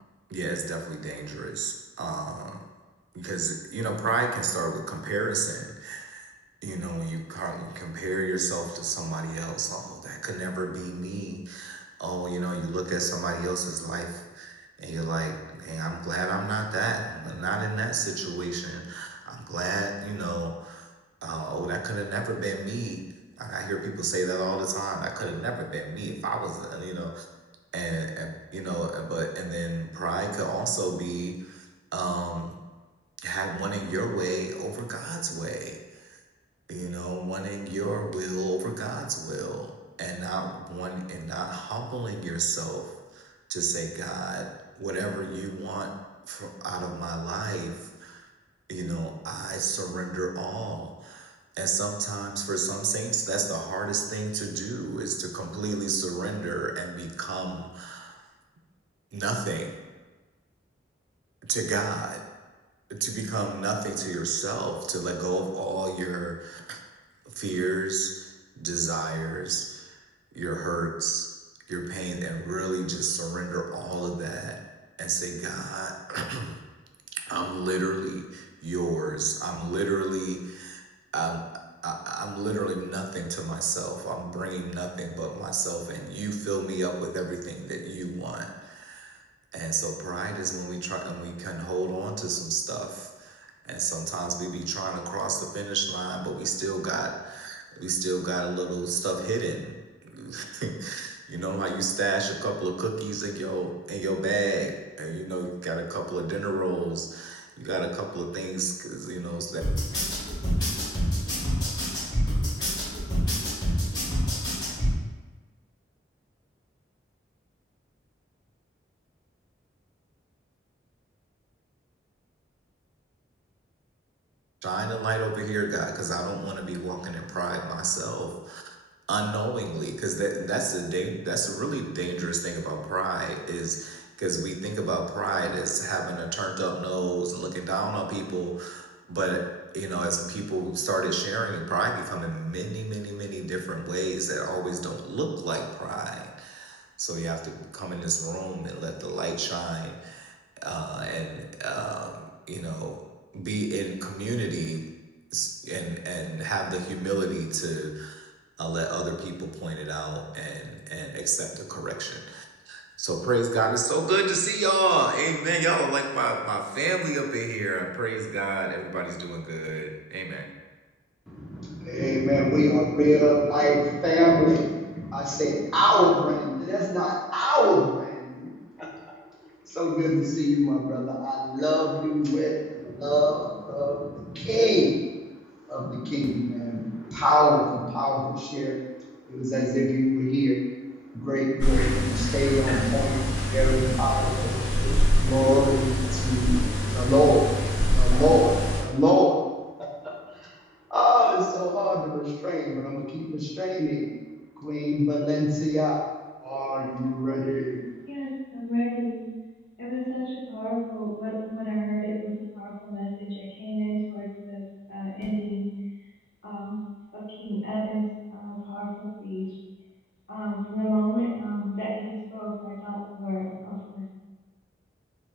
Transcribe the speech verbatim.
Yeah, it's definitely dangerous. Um, because you know, pride can start with comparison. You know, when you co- compare yourself to somebody else, oh, that could never be me. Oh, you know, you look at somebody else's life and you're like, hey, I'm glad I'm not that. I'm not in that situation. I'm glad, you know, uh, oh, that could have never been me. I I hear people say that all the time. That could have never been me if I was, uh, you know, and, and you know, uh, but and then pride could also be um, have wanting your way over God's way, you know, wanting your will over God's will, and not one and not humbling yourself to say, God, whatever you want from out of my life, you know, I surrender all. And sometimes for some saints, that's the hardest thing to do is to completely surrender and become nothing to God, to become nothing to yourself, to let go of all your fears, desires, your hurts, your pain, and really just surrender all of that and say, God, I'm literally yours. I'm literally, um, I, I'm literally nothing to myself. I'm bringing nothing but myself, and you fill me up with everything that you want. And so pride is when we try and we can hold on to some stuff. And sometimes we be trying to cross the finish line, but we still got we still got a little stuff hidden. You know how you stash a couple of cookies in your in your bag, and you know you got a couple of dinner rolls, you got a couple of things, 'cause, you know that shine the light over here, God, because I don't want to be walking in pride myself unknowingly. Because that that's the da- that's a really dangerous thing about pride is because we think about pride as having a turned up nose and looking down on people, but you know, as people started sharing, pride can come in many, many, many different ways that always don't look like pride. So you have to come in this room and let the light shine, uh, and um, you know, be in community and and have the humility to uh, let other people point it out and and accept the correction. So praise God. It's so good to see y'all. Amen. Y'all are like my, my family up in here. Praise God. Everybody's doing good. Amen. Amen. We are real life family. I say our Brandon. That's not our Brandon. So good to see you, my brother. I love you with the love of the King of the Kingdom, man. Powerful, powerful share. It was as if you were here. Great, great. You stayed on point. Very powerful. Glory to the Lord. The Lord. The Lord. Oh, it's so hard to restrain, but I'm gonna keep restraining. Queen Valencia, are you ready? Yes, I'm ready. It was such a powerful, what what I heard, it was a powerful message. I came in towards the uh, ending um, of King Eben's uh, powerful speech. Um, from the moment um, that he spoke, I thought the Lord, of course.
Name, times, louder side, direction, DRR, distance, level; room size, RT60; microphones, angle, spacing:
voice 1, 0.3-2.6 3.1-6.3 6.6-20.9 21.2-23.0 23.4-27.3 27.7-31.6 31.9-32.6 33.2-35.8 36.7-39.7 40.0-43.2 43.5-44.5 44.8-45.9 46.3-47.7 48.0-48.2 48.7-58.2 59.1-59.8 61.5-62.2 62.9-66.8 67.3-70.0 70.4-71.3 71.7-74.6 75.0-76.6 77.1-80.8 81.1-81.4 81.8-89.2 89.5-104.7 105.0-109.6 124.6-128.8 129.1-139.4 139.7-150.3 150.6-153.0 153.3-154.8 155.3-158.3 158.6-170.5, right 3 dB, 80° right, 4 dB, 0.3 m, -30 dB
sound 1, 109.6-114.9, equal, 25° left, 0.9 m, -26 dB
voice 2, 171.3-178.5 179.7-185.2 185.6-188.8 189.3-190.6 191.1-194.9 195.2-197.5 197.9-199.4 200.0-200.1 200.9-204.1 204.6-206.0 206.4-207.8, equal, ahead, -6 dB, 0.5 m, -24 dB
sound 2, 191.6-198.8, equal, 90° left, 0.7 m, -24 dB
voice 3, 208.0-209.2 209.8-215.6 216.4-216.8 217.1-218.0 218.3-219.4 220.3-224.1, equal, 60° left, -7 dB, 1.1 m, -31 dB
2.9 x 2.3 x 3.2 m, 1.2 s
head